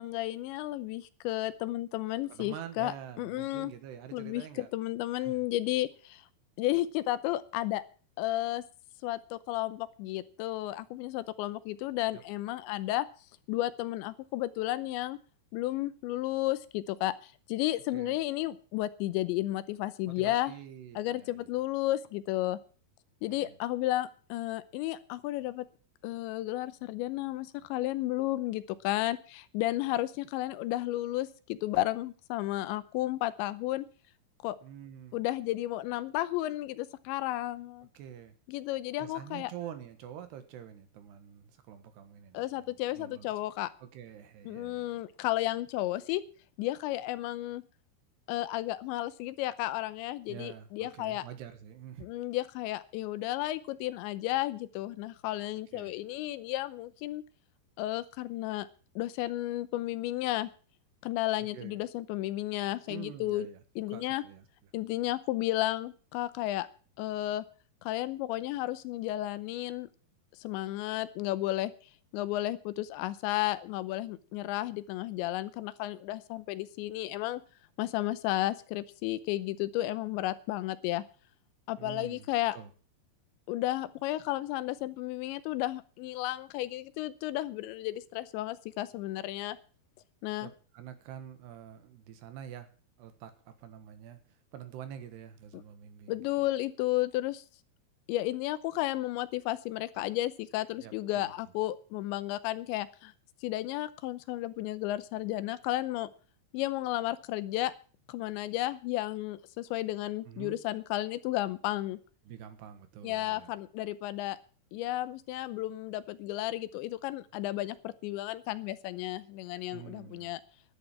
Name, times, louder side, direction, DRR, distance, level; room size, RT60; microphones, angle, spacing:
voice 1, 0.0-3.7 4.1-6.2 6.6-7.8 8.2-8.6 9.0-13.1 13.5-15.2 15.5-20.5 21.0-22.6 23.2-25.7 26.0-33.9 34.4-34.6 35.1-37.9 38.5-39.5 42.3-43.7 44.5-46.2 46.6-47.6 48.3-51.2 52.0-57.2 57.8-58.7 59.0-60.5 61.0-63.5 63.8-64.2 64.7-66.7 67.0-67.4 67.8-69.9 70.4-71.7 72.1-77.4 77.8-81.0 81.7-82.6 83.5-89.6 90.2-90.5 96.1-97.4 98.1-103.1 103.4-106.1 106.5-107.7 108.1-112.0 113.0-114.4 114.7-120.4, left 16 dB, 85° left, 15 dB, 3.1 m, -33 dB
voice 2, 2.3-4.7 5.2-5.5 12.1-12.2 17.9-18.2 20.1-21.5 23.2-23.6 34.6-35.2 37.9-38.3 39.0-43.3 43.8-45.0 50.3-52.1 55.7-55.9 61.4-61.8 62.8-63.6 63.9-64.7 81.8-82.7 90.4-92.7 93.0-96.5 100.8-101.3 109.6-109.9 110.3-110.6 112.2-113.5 119.7-120.3, right 10 dB, 75° right, 9 dB, 3.4 m, -47 dB
11.0 x 10.5 x 7.2 m, 0.40 s
omnidirectional pair, 5.1 m